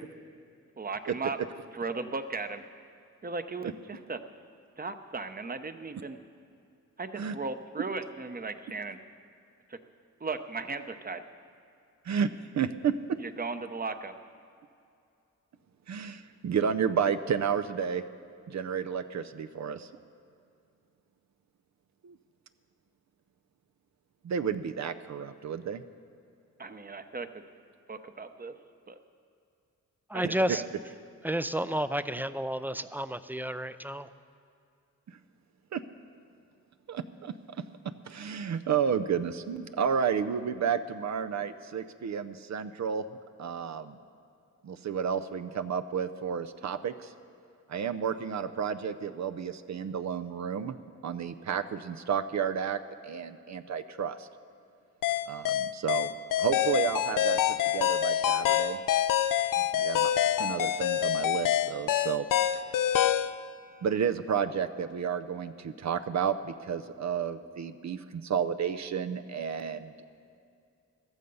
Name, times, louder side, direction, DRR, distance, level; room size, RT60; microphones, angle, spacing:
voice 1, 0.8-1.4 1.7-2.6 3.2-4.2 4.8-6.2 7.0-9.0 9.7-9.8 10.2-11.2 13.2-14.1 26.6-27.4 27.9-28.5 28.9-29.0 30.1-30.7, right 4 dB, 30° right, 9 dB, 0.8 m, -36 dB
voice 2, 12.0-13.2 15.9-18.0 18.5-19.9 22.0-22.2 24.2-25.8 35.1-35.2 35.7-35.8 36.9-43.0 43.4-44.0 44.6-47.1 47.7-50.8 51.0-54.3 55.3-58.8 59.6-60.1 60.4-62.3 62.5-63.0 63.8-69.9, right 7 dB, 60° right, 10 dB, 0.6 m, -31 dB
voice 3, 30.1-30.6 31.2-34.1, equal, 5° right, 13 dB, 0.4 m, -31 dB
sound 1, 55.0-63.3, left 11 dB, 80° left, 0.5 m, -26 dB
14.5 x 13.5 x 5.5 m, 2.5 s
cardioid pair, 80°, 32 cm